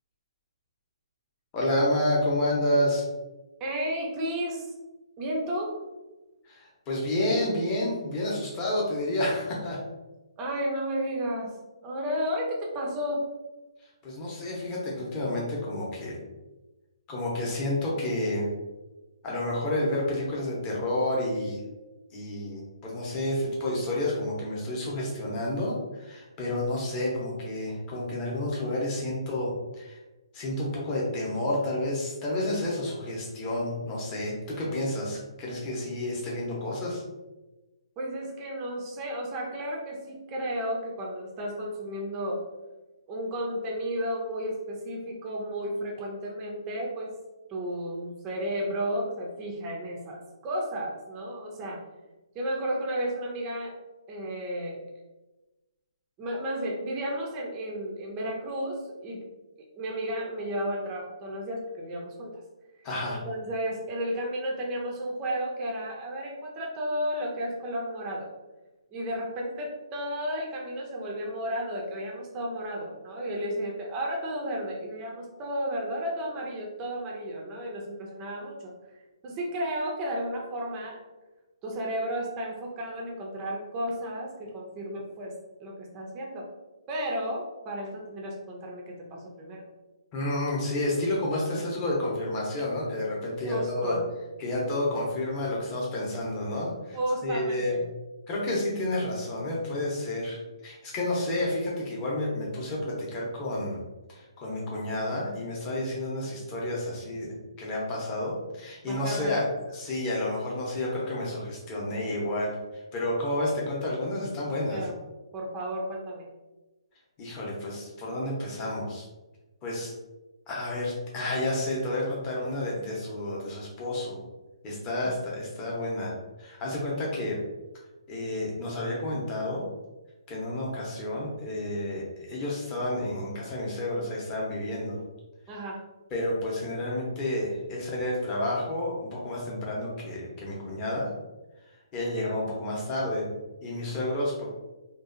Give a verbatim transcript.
Hola, Ama, ¿cómo andas? Hey, Chris, ¿bien tú? Pues bien, bien, bien asustado, te diría. Ay, no me digas. Ahora, ¿ahora qué te pasó? Pues no sé, fíjate que últimamente como que, como que siento que a lo mejor el ver películas de terror y, y pues no sé, este tipo de historias como que me estoy sugestionando, pero no sé, como que, como que en algunos lugares siento, siento un poco de temor, tal vez, tal vez es eso, sugestión, no sé. ¿Tú qué piensas? ¿Crees que sí esté viendo cosas? Pues es que no sé, o sea, claro que sí creo que cuando estás consumiendo un contenido muy específico, muy frecuentemente, pues tu cerebro se fija en esas cosas, ¿no? O sea, yo me acuerdo que una vez una amiga, eh, M- más bien, vivíamos en, en, en Veracruz y, y mi amiga me llevaba al trabajo todos los días porque vivíamos juntas. Ajá. Entonces, en el camino teníamos un juego que era, a ver, encuentra todo lo que es color morado. Y de repente todo el camino se volvía morado, de que veíamos todo morado, ¿no? Y el día siguiente, ahora todo verde, y veíamos todo verde, ahora todo amarillo, todo amarillo, ¿no? Y nos impresionaba mucho. Pues sí creo que de alguna forma tu cerebro está enfocado en encontrar cosas que confirmen pues lo que estás viendo. Pero para esto tendrías que contarme qué te pasó primero. Mm, sí, estilo como este sesgo de confirmación, ¿no? Que de repente ya todo, Justo, que ya todo confirma lo que estamos pensando, ¿no? Sí, de, justamente. creo que sí tienes razón, ¿eh? Puede ser. Es que no sé, fíjate que igual me, me puse a platicar con, con mi cuñada y me estaba diciendo unas historias así que le ha pasado. Y no sé, a- Macabras. sí, a lo mejor no sé, yo creo que me sugestioné igual. Pero ¿cómo ves? Te cuento algunas, están buenas. Pero, por favor, cuéntame. Híjole, pues, ¿por dónde empezamos? Pues, a ver, ah, ya sé, te voy a contar una de, de su, de su esposo. Está, está, está buena. Haz de cuenta que eh, nos había comentado que en una ocasión eh, ellos estaban en, en casa de mis suegros, ahí estaban viviendo, Ajá, pero pues generalmente él salía del trabajo un poco más temprano que, que mi cuñada y ella llegaba un poco más tarde. Y mis suegros,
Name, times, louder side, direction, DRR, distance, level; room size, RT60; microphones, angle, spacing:
voice 1, 1.5-3.0 6.4-9.8 14.0-16.2 17.1-18.5 19.2-21.6 22.1-30.0 30.3-37.0 62.8-63.2 90.1-94.0 94.4-97.8 98.3-100.4 100.6-103.8 104.1-114.9 117.2-119.0 119.6-119.9 120.5-124.2 124.6-127.4 128.1-129.6 130.3-135.0 136.1-141.1 141.9-143.2 143.6-144.4, left 1 dB, 20° left, -4 dB, 0.7 m, -30 dB
voice 2, 3.6-4.7 5.2-5.8 10.4-11.6 11.8-13.3 38.0-42.4 43.1-47.2 47.5-51.8 52.3-53.7 54.1-54.8 56.2-59.3 59.8-62.4 63.1-68.3 68.9-78.7 79.2-81.0 81.6-86.5 86.9-89.6 93.4-94.0 96.9-97.8 108.8-109.5 114.7-114.9 115.3-116.3 125.0-125.1 135.5-135.8, equal, 20° right, -2 dB, 0.4 m, -33 dB
2.7 x 2.3 x 2.5 m, 1.1 s
hypercardioid pair, 160°, 3 cm